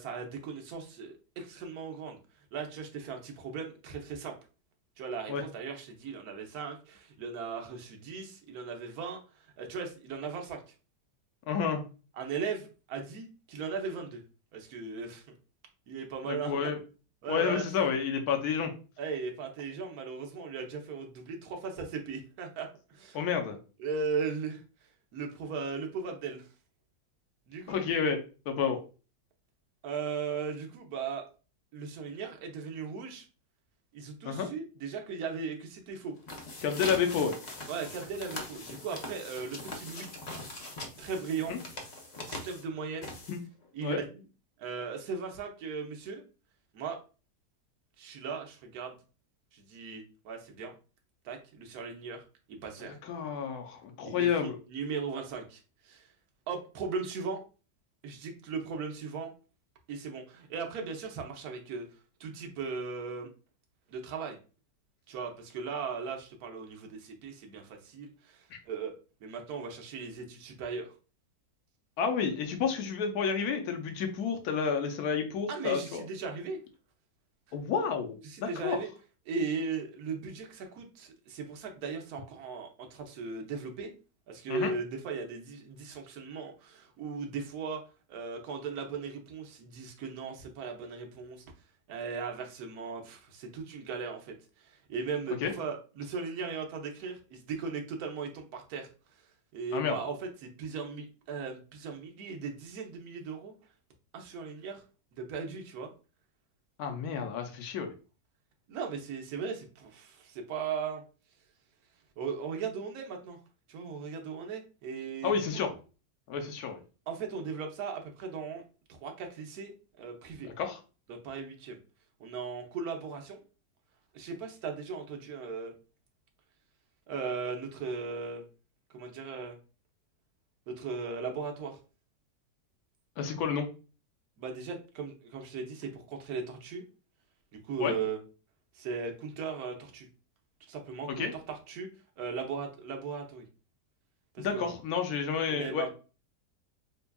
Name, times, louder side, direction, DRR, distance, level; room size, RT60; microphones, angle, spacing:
voice 1, 0.0-2.2 2.5-4.3 5.0-9.2 9.6-10.6 12.2-14.2 14.5-15.2 15.9-16.7 17.2-17.7 19.0-23.2 23.8-24.6 25.1-26.5 27.5-27.8 29.8-31.2 31.7-33.3 33.9-36.1 37.7-40.1 41.0-41.5 42.3-43.1 43.7-44.3 44.6-46.2 46.7-47.0 48.0-49.0 49.5-50.7 51.2-52.2 52.5-53.0 54.0-56.1 56.5-57.4 58.0-59.3 59.9-61.8 62.2-63.3 63.9-64.4 65.1-68.9 69.2-70.9 75.5-76.6 78.2-78.9 79.3-83.9 84.3-87.8 88.1-91.4 91.9-98.9 99.5-103.5 104.1-104.8 105.1-105.9 108.7-111.0 112.2-113.4 113.7-115.6 117.1-118.6 118.9-120.5 121.1-121.8 122.2-123.4 124.1-125.7 127.1-128.4 128.9-129.6 130.7-131.8 134.4-136.8 137.6-138.2 138.7-140.1 140.7-141.9 142.2-143.4 144.3-144.7 145.5-145.9, right 5 dB, 65° right, 3 dB, 1.2 m, -37 dB
voice 2, 11.5-11.8 16.2-16.8 17.3-18.7 23.1-23.6 27.7-28.8 34.2-34.5 36.6-37.4 41.5-41.6 43.3-43.4 43.8-44.0 53.0-54.6 68.5-68.6 72.0-76.0 77.5-78.8 84.5-84.7 95.4-95.5 99.7-100.0 106.8-107.9 115.2-115.7 116.3-116.8 120.4-120.8 133.2-133.7 137.8-138.0 141.1-141.3 144.4-145.8, left 6 dB, 70° left, 4 dB, 1.1 m, -30 dB
sound 1, 36.1-43.7, left 2 dB, 85° left, 0.3 m, -42 dB
5.2 x 2.3 x 2.2 m, 0.34 s
omnidirectional pair, 1.8 m